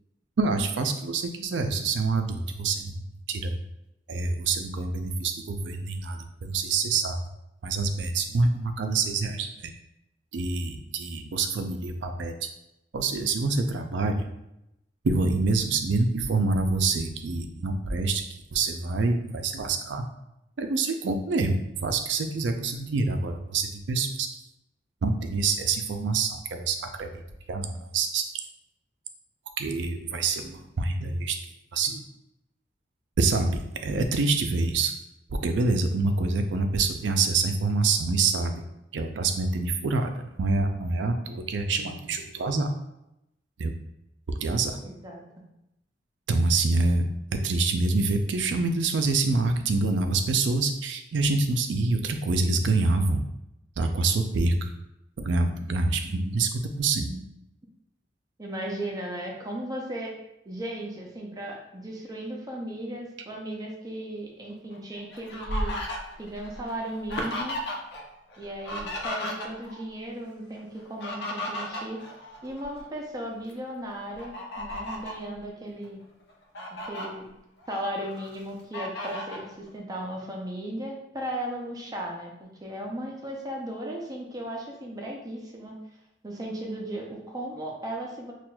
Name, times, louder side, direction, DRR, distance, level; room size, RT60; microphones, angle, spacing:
voice 1, 0.4-2.9 3.3-3.6 4.1-7.2 7.6-9.7 10.3-12.3 12.9-14.3 15.0-18.2 18.5-20.0 20.6-24.3 25.0-27.1 27.5-28.3 29.6-31.4 31.7-32.0 33.2-34.9 35.4-38.6 38.9-42.7 43.6-43.7 44.3-44.8 46.3-47.0 47.4-53.2 53.8-54.7 55.2-57.1, right 3 dB, 80° right, 6 dB, 0.4 m, -26 dB
voice 2, 44.8-45.2 57.0-57.2 58.4-60.1 60.5-65.8 66.2-67.6 68.4-72.0 72.4-76.0 76.7-77.3 77.7-85.7 86.2-88.3, right 1 dB, 20° right, -1 dB, 0.5 m, -36 dB
Fowl, 64.7-68.0 68.3-69.8 70.8-72.9 73.3-73.5 74.2-75.2 75.8-75.9 76.3-77.1 77.6-78.3 78.7-79.5, left 1 dB, 65° left, 0.6 m, -34 dB
5.8 x 2.4 x 2.2 m, 0.86 s
head